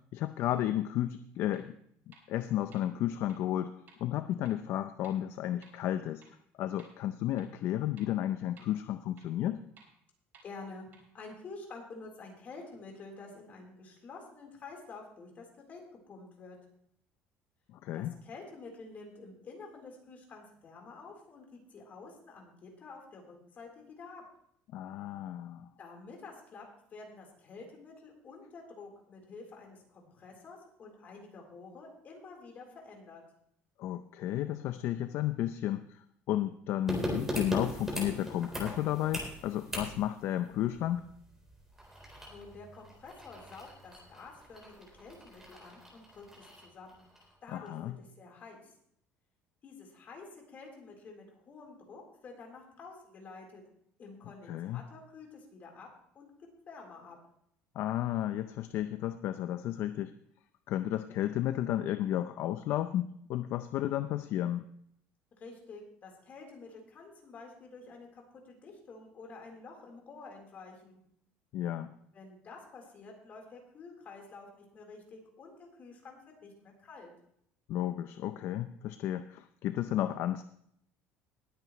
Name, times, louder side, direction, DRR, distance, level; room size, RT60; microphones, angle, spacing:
voice 1, 0.1-1.8 2.1-3.7 4.0-6.2 6.6-9.6 17.8-18.1 24.7-25.7 33.8-41.0 47.5-48.0 54.5-54.8 57.8-60.1 60.7-64.7 71.5-71.9 77.7-80.4, left 12 dB, 55° left, 11 dB, 0.5 m, -33 dB
sound 1, 1.5-1.6 2.1-2.2 2.7-2.8 3.3-3.4 3.9-4.0 4.4-4.5 5.0-5.1 5.6-5.7 6.2-6.3 6.8-6.9 7.4-7.5 8.0-8.1 8.6-8.7 9.2-9.3 9.8-9.9 10.3-10.4 10.9-11.0, right 5 dB, 45° right, 4.8 m, -57 dB
voice 2, 10.4-15.8 16.1-16.6 17.9-24.2 25.8-26.7 26.9-33.2 42.3-47.0 47.4-48.7 49.6-53.6 54.0-55.9 56.1-56.3 56.7-57.2 65.4-71.0 72.1-77.1, left 3 dB, 35° left, 1 dB, 3.8 m, -49 dB
sound 2, 36.9-47.3 47.7-47.8, equal, 5° right, 3.8 m, -41 dB
19.5 x 9.1 x 3.1 m, 0.69 s
cardioid pair, 135°, 5 cm